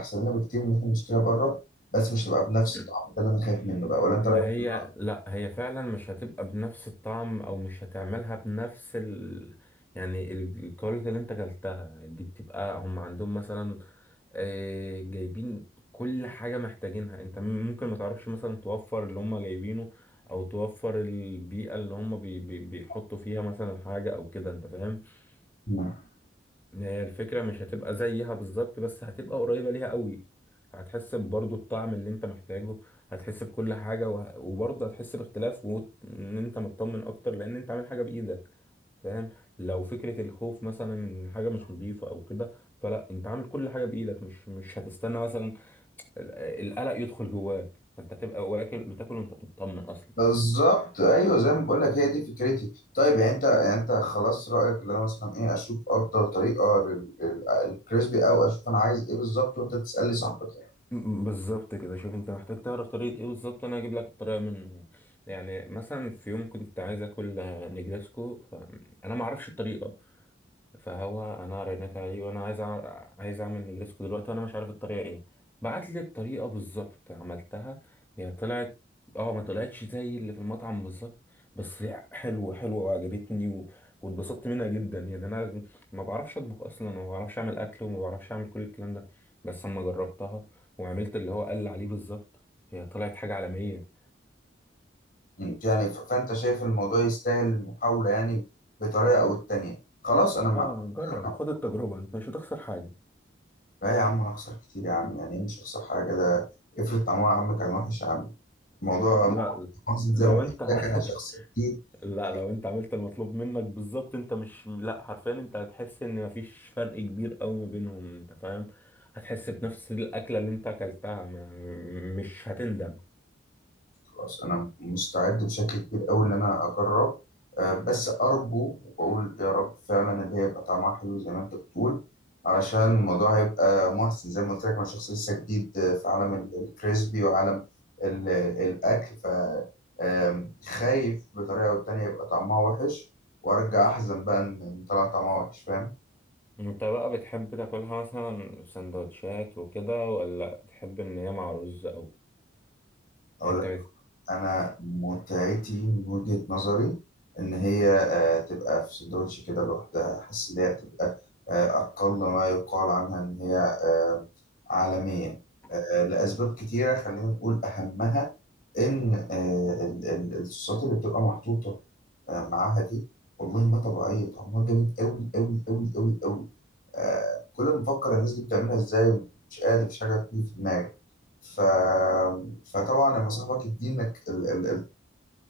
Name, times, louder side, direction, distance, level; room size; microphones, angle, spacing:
voice 1, 0.0-1.6 1.9-4.8 25.7-25.9 50.2-52.7 52.9-60.6 95.4-98.4 98.8-99.7 100.0-100.7 101.1-101.3 103.8-106.5 106.8-108.3 108.8-109.3 109.9-110.4 110.7-111.3 111.6-111.7 124.1-127.1 127.5-131.5 131.7-132.0 132.4-137.6 138.0-139.6 140.0-143.0 143.4-145.9 153.4-153.6 154.3-157.0 157.3-161.1 161.5-164.2 164.7-165.4 165.7-168.3 168.7-171.8 172.3-173.0 173.4-176.4 176.9-179.2 179.5-180.9 181.4-184.8, right 1 dB, 45° left, 6.3 m, -26 dB
voice 2, 4.2-9.5 9.9-13.9 14.3-15.6 15.9-25.2 26.7-30.2 30.7-32.8 33.1-38.4 39.0-42.5 42.8-45.8 46.2-47.7 48.0-50.0 60.9-69.9 70.8-75.2 75.6-77.8 78.2-78.7 79.1-81.1 81.6-85.6 85.9-89.0 89.4-90.4 90.8-92.2 92.7-93.8 100.5-102.9 109.1-109.7 110.1-111.0 112.0-123.0 146.6-152.1 153.4-153.8, equal, 10° left, 2.4 m, -34 dB
12.0 x 10.5 x 2.4 m
head